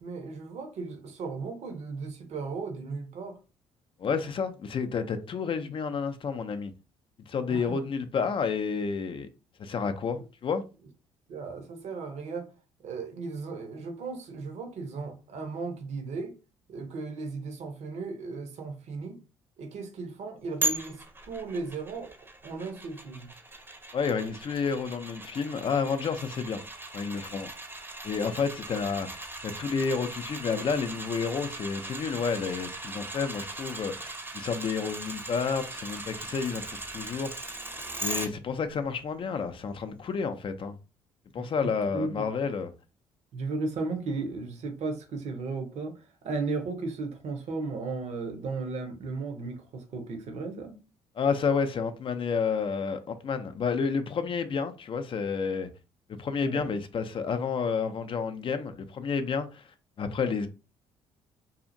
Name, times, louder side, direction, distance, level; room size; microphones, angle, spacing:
voice 1, 0.0-3.4 7.5-7.8 11.3-12.5 12.8-16.3 16.7-19.2 19.6-22.1 22.4-23.3 41.4-41.5 41.9-42.3 43.3-50.8 56.4-56.8, right 3 dB, 60° right, 0.8 m, -35 dB
voice 2, 4.0-6.7 7.3-9.3 9.6-10.6 23.9-26.6 26.9-27.5 28.0-36.6 36.9-37.5 38.0-40.8 41.3-42.7 51.2-55.7 56.2-59.6 60.0-60.5, left 5 dB, 40° left, 0.4 m, -30 dB
sound 1, 20.6-38.3 38.7-38.8, right 2 dB, 15° right, 0.7 m, -38 dB
2.7 x 2.4 x 2.6 m
hypercardioid pair, 50°, 13 cm